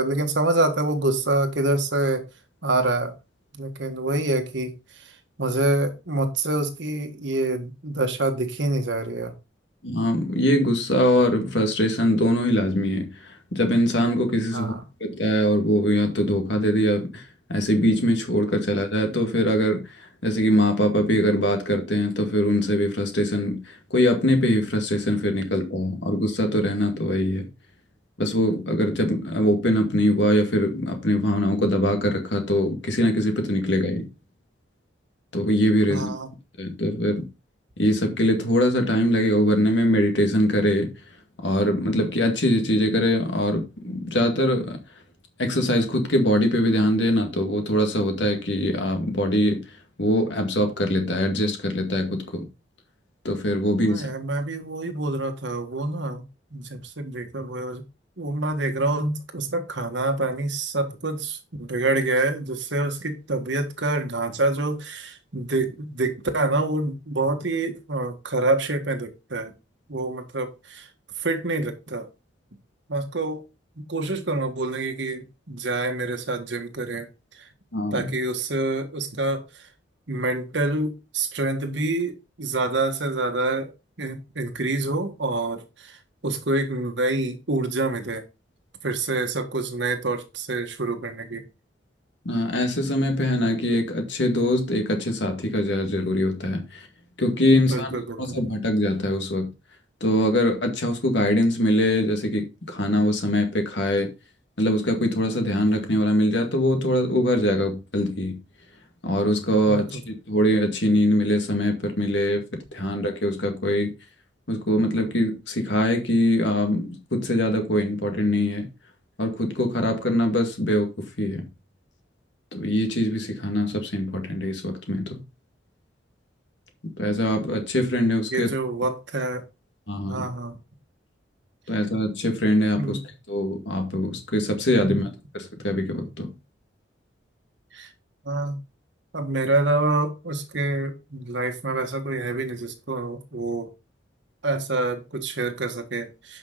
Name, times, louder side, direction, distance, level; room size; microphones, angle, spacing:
voice 1, 0.0-2.3 2.6-3.1 3.5-4.7 5.4-9.3 14.5-14.8 35.9-36.3 53.8-56.2 56.5-57.8 58.2-69.5 69.9-70.9 71.2-72.1 72.9-73.4 73.9-77.1 77.9-79.4 80.1-83.7 84.0-86.0 86.2-88.2 88.8-91.4 97.5-98.4 109.7-109.8 128.3-129.4 130.1-130.6 132.7-133.0 134.8-135.0 137.7-137.9 138.2-138.6 139.1-143.7 144.4-146.4, right 2 dB, 70° right, 1.5 m, -26 dB
voice 2, 9.8-14.7 15.0-27.5 28.2-34.1 35.3-36.1 36.6-37.3 37.8-40.9 41.4-44.8 45.4-49.6 50.0-52.5 53.2-54.1 77.7-78.1 92.3-96.9 97.2-99.5 100.0-104.1 104.6-108.4 109.0-112.4 112.7-113.9 114.5-118.7 119.2-121.5 122.5-125.2 126.8-128.5 129.9-130.3 131.7-133.0 133.3-135.1 135.3-136.3, equal, 70° left, 2.0 m, -23 dB
9.5 x 5.5 x 3.9 m
head